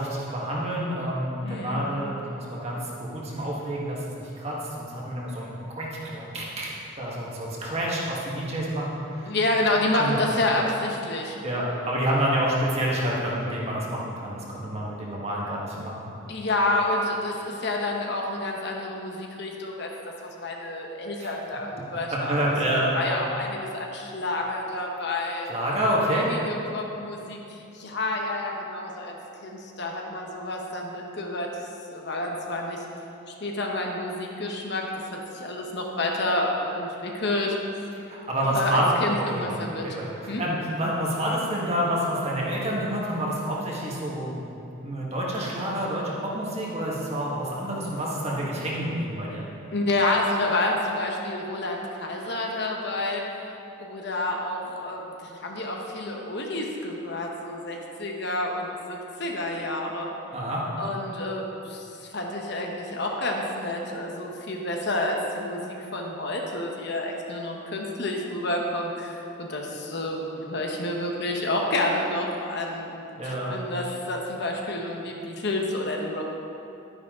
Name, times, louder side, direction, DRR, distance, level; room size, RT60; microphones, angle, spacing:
voice 1, 0.0-9.3 10.0-10.2 11.4-16.1 21.2-21.3 22.1-22.9 25.5-26.3 38.0-39.0 39.3-39.6 39.8-44.4 44.8-49.4 60.3-60.6 73.2-73.5, right 1 dB, 30° right, -4 dB, 1.7 m, -28 dB
voice 2, 1.4-1.8 9.3-11.3 16.3-19.9 20.4-22.3 22.7-25.6 26.1-29.1 29.4-31.5 31.9-32.8 33.3-34.8 35.1-37.6 38.4-39.9 40.3-40.4 48.6-48.7 49.7-60.1 60.7-76.2, left 2 dB, 55° left, 0 dB, 1.1 m, -29 dB
11.0 x 10.0 x 3.8 m, 2.8 s
head